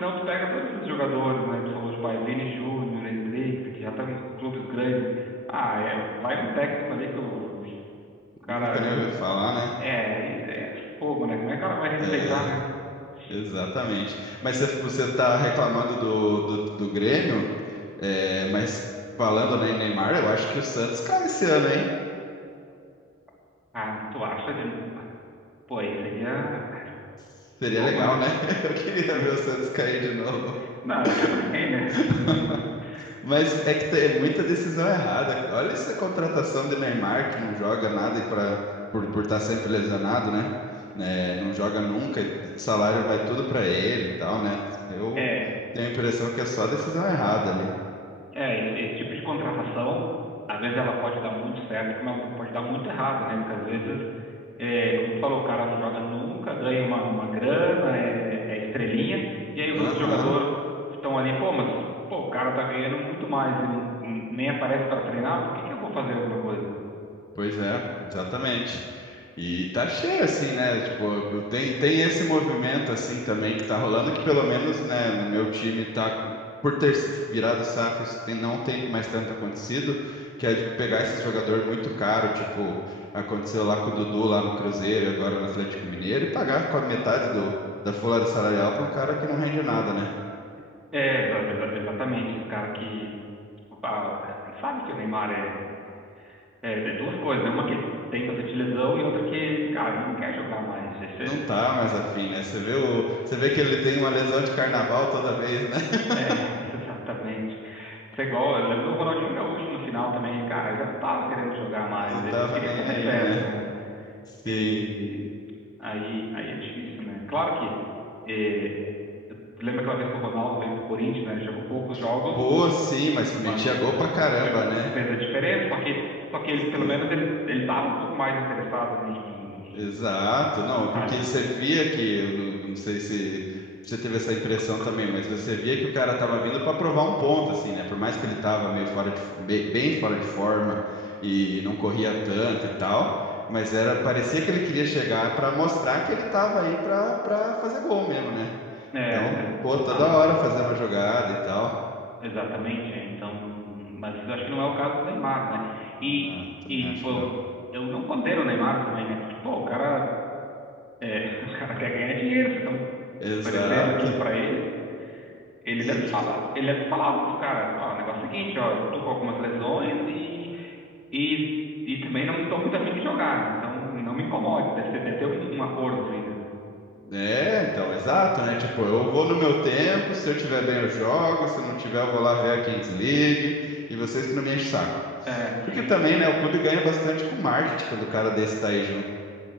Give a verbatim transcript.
Não, tu pega todos esses jogadores, né? Tu falou de pai, Vini Júnior, Endrick, que já estão em clubes grandes. Ah, é, vai no técnico ali que o, o cara. Não queria falar, né? É, é fogo, né? Como é que o cara vai respeitar, é, né? Exatamente. Mas você está reclamando do, do, do Grêmio, é, mas falando em Neymar, eu acho que o Santos cai esse ano, hein? Ah, tu acha de. Pô, aí seria. Seria legal, né? Eu queria ver o Santos cair de novo. Não, eu também, né? Mas é que tem muita decisão errada. Olha essa contratação de Neymar, que não joga nada e pra, por, por estar sempre lesionado, né? É, não joga nunca, o salário vai tudo pra ele e tal, né? Eu é. tenho a impressão que é só decisão errada ali. É, esse tipo de contratação, às vezes ela pode dar muito certo, mas pode dar muito errado, né? Porque às vezes, é, como falou, o cara não joga nunca, ganha uma, uma grana, é, é estrelinha, e aí os outros uhum. jogadores estão ali, pô, mas pô, o cara tá ganhando muito mais e nem aparece para treinar, por que, que eu vou fazer alguma coisa? Pois é, exatamente. E tá cheio assim, né? Tipo, tem, tem esse movimento assim também que tá rolando, que pelo menos, né, no meu time tá, por ter virado saco, não tem mais tanto acontecido, que é de pegar esse jogador muito caro, tipo, aconteceu lá com o Dudu lá no Cruzeiro, agora no Atlético Mineiro, e pagar com a metade do, da folha salarial para um cara que não rende nada, né? É, exatamente, o cara que ah, sabe que o Neymar é É, tem duas coisas, né? Uma que tem bastante lesão e outra que, cara, não quer jogar mais. Esse... Não tá mais afim, né? Você vê, o... Você vê que ele tem uma lesão de carnaval toda vez, né? É, exatamente. Isso é igual, eu lembro do Ronaldinho Gaúcho no final também, cara, já tava querendo jogar mais. Não ele tava queria nem aí, né? Sim. Aí, aí é difícil, né? Claro que... É... Lembra aquela vez que o Ronaldo veio pro Corinthians, né? Ele jogou poucos jogos. Pô, sim, mas metia gol pra caramba, né? Fez a diferença, só que, só que ele, pelo menos, ele, ele tava um pouco mais interessado em... Exato, não, porque você via que, eu não sei se você teve essa impressão também, mas você via que o cara tava vindo pra provar um ponto, assim, né? Por mais que ele tava meio fora de, bem, bem fora de forma e não corria tanto e tal, mas era, parecia que ele queria chegar pra mostrar que ele tava aí pra, pra fazer gol mesmo, né? É, então, pô, toda hora fazer uma jogada e tal. Exatamente, então, mas eu acho que não é o caso do Neymar, né? E, ah, e pô, eu não condeno o Neymar também, né? Porque, pô, o cara, é, o cara quer ganhar dinheiro, então, oferecendo aquilo pra ele. Ele deve falar, ele deve falar pros caras, ó, o negócio é o seguinte, ó, eu tô com algumas lesões e, e, e também não estou muito afim de jogar, então não me incomode, deve ter, deve ter um, um acordo assim. É, então, exato, né? Tipo, eu vou no meu tempo, se eu tiver bem eu jogo, se não tiver eu vou lá ver a Kings League, e vocês que não me enchem o saco. É. Porque também, né, o clube ganha bastante com marketing quando o cara desse tá aí junto.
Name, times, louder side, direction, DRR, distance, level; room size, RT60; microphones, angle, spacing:
voice 1, 0.0-7.7 8.5-9.0 9.8-12.6 13.2-13.4 23.7-25.0 25.7-26.9 27.6-28.2 29.1-29.3 30.8-32.5 32.8-33.2 45.1-45.5 48.3-50.0 50.5-54.0 54.6-60.5 61.0-61.8 62.1-66.7 90.9-93.1 93.8-95.6 96.6-97.8 98.1-101.3 106.1-113.6 114.4-115.3 115.8-117.7 118.2-118.9 119.6-122.4 123.4-123.6 124.4-124.5 124.9-130.0 130.9-131.2 148.9-149.5 149.9-150.1 152.2-156.3 156.7-157.3 157.7-159.2 159.4-160.0 161.0-162.8 163.3-164.6 165.6-170.7 171.1-171.5 171.9-176.4 185.2-185.9, equal, 5° right, -5 dB, 2.9 m, -28 dB
voice 2, 8.5-9.8 12.0-12.5 13.3-17.4 18.0-18.8 19.2-21.8 27.6-30.5 31.0-31.3 31.9-32.6 32.9-38.6 38.9-40.5 40.9-42.3 42.6-44.6 44.9-45.3 45.7-47.7 59.7-60.3 67.4-76.3 76.6-87.5 87.8-90.1 101.2-106.0 112.1-113.4 114.4-114.8 122.4-124.9 126.8-126.9 129.7-148.5 149.1-149.4 149.6-151.7 156.1-157.3 163.2-164.1 165.8-166.0 177.1-185.0 185.7-189.0, left 1 dB, 20° left, 0 dB, 1.1 m, -25 dB
15.0 x 8.9 x 8.1 m, 2.4 s
head